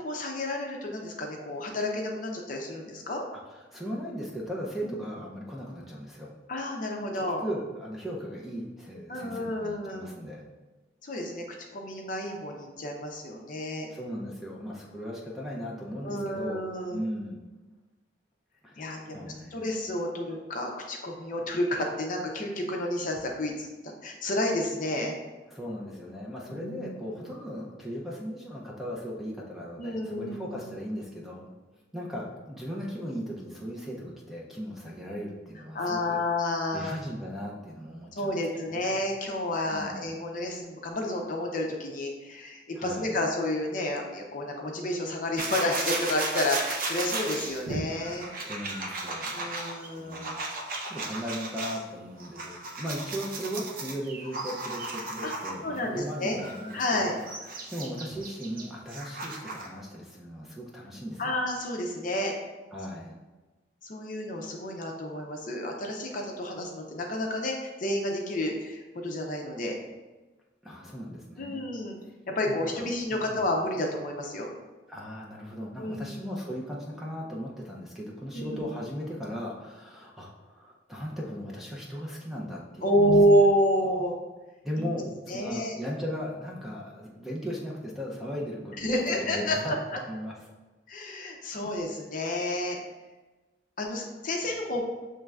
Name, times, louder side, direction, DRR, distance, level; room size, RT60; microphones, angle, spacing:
voice 1, 0.0-3.3 4.8-4.9 6.5-7.4 9.1-10.1 11.0-11.5 11.7-13.9 16.0-17.0 18.8-25.2 26.5-27.2 29.8-30.7 35.7-36.9 38.1-48.3 49.3-50.3 55.2-55.3 55.6-56.4 56.7-57.1 61.2-62.3 63.8-69.7 71.4-72.0 72.3-74.5 75.8-76.1 78.3-78.6 82.8-84.2 84.8-84.9 85.3-85.8 88.8-89.8 90.9-92.8 93.8-94.8, left 1 dB, 45° left, 1 dB, 0.5 m, -30 dB
voice 2, 3.5-6.3 7.1-10.5 13.9-16.6 16.9-17.4 18.6-19.7 25.5-31.5 31.9-36.2 36.7-39.0 39.7-40.1 42.7-43.2 48.4-49.6 50.0-50.4 50.9-57.2 57.5-61.4 62.7-63.2 70.6-71.7 72.5-73.4 74.9-83.1 84.6-89.8 90.0-90.3 91.5-91.6, equal, ahead, -4 dB, 0.5 m, -37 dB
sound 1, 45.4-51.8 52.2-55.8 56.4-59.8, right 3 dB, 50° right, 0.5 m, -35 dB
6.3 x 3.1 x 2.3 m, 1.2 s
head